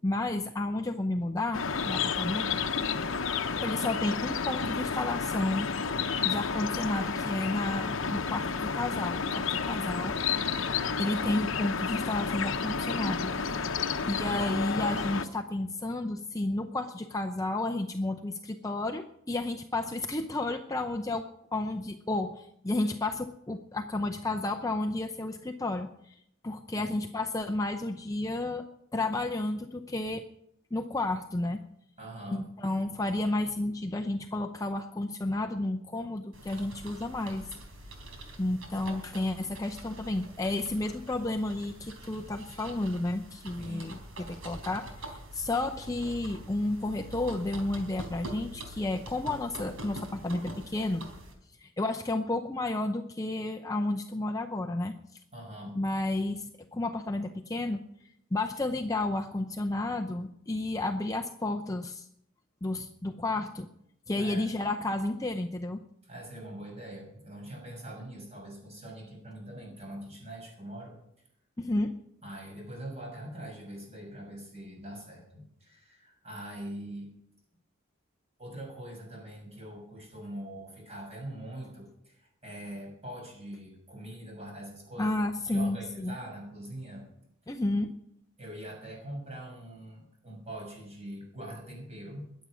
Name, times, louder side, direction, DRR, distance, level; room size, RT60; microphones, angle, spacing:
voice 1, 0.0-2.6 3.6-5.7 6.2-10.2 11.0-13.3 14.1-21.3 21.5-26.2 26.4-28.6 28.9-30.2 30.7-31.6 32.3-37.5 38.4-51.1 51.6-54.9 55.7-56.5 56.7-57.8 58.3-62.1 62.6-63.7 64.1-65.8 71.6-71.9 85.0-86.1 87.5-87.9, left 2 dB, 15° left, 4 dB, 0.6 m, -31 dB
sound 1, 1.5-15.3, left 5 dB, 70° left, 0.9 m, -31 dB
voice 2, 32.0-32.4 38.8-38.9 43.5-43.9 55.3-55.8 64.2-64.5 66.0-70.9 72.2-77.1 78.4-85.2 85.5-87.1 88.4-92.3, right 1 dB, 30° right, -1 dB, 6.6 m, -43 dB
sound 2, 36.3-51.3, right 1 dB, 90° right, 3.8 m, -45 dB
22.0 x 8.4 x 6.2 m, 0.75 s
head